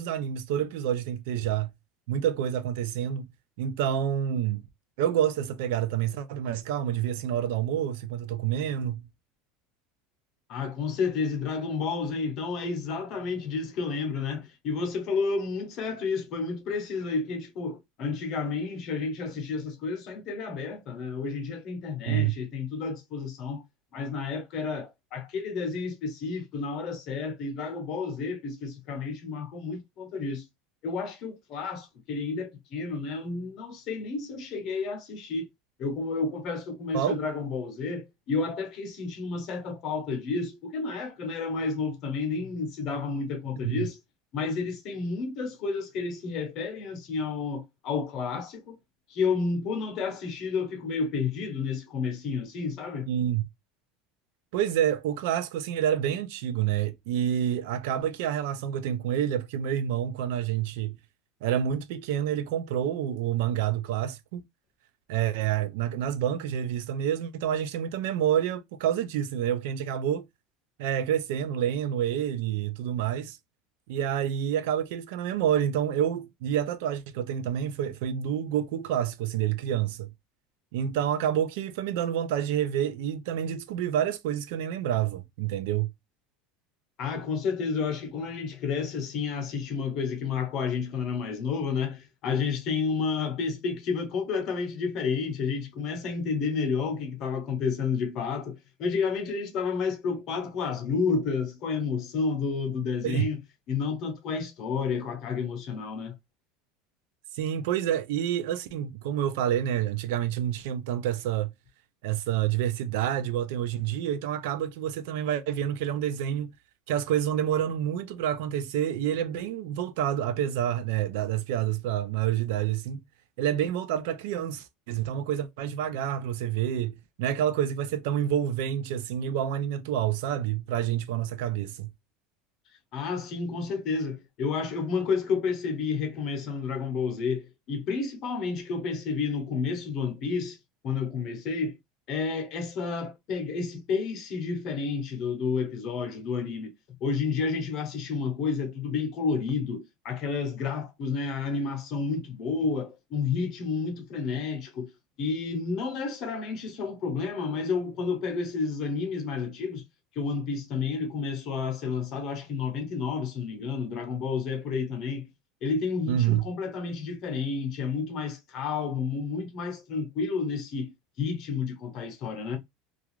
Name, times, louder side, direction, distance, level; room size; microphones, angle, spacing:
voice 1, 0.0-1.7 2.1-3.3 3.6-4.6 5.0-9.1 22.1-22.3 36.9-37.2 43.6-43.9 53.1-53.4 54.5-61.0 61.4-64.4 65.1-70.2 70.8-73.4 73.9-80.1 80.7-85.9 103.0-103.3 107.3-111.5 112.0-116.5 116.9-123.0 123.4-131.9 166.1-166.4, right 10 dB, 65° right, 0.4 m, -28 dB
voice 2, 10.5-23.6 23.9-30.4 30.8-35.5 35.8-44.0 44.3-48.8 49.1-53.1 87.0-103.4 103.7-106.1 132.9-140.6 140.8-141.8 142.1-146.7 147.0-154.9 155.2-159.8 160.2-165.3 165.6-170.9 171.2-172.6, left 5 dB, 35° left, 0.7 m, -31 dB
2.4 x 2.3 x 3.0 m
cardioid pair, 175°, 0 cm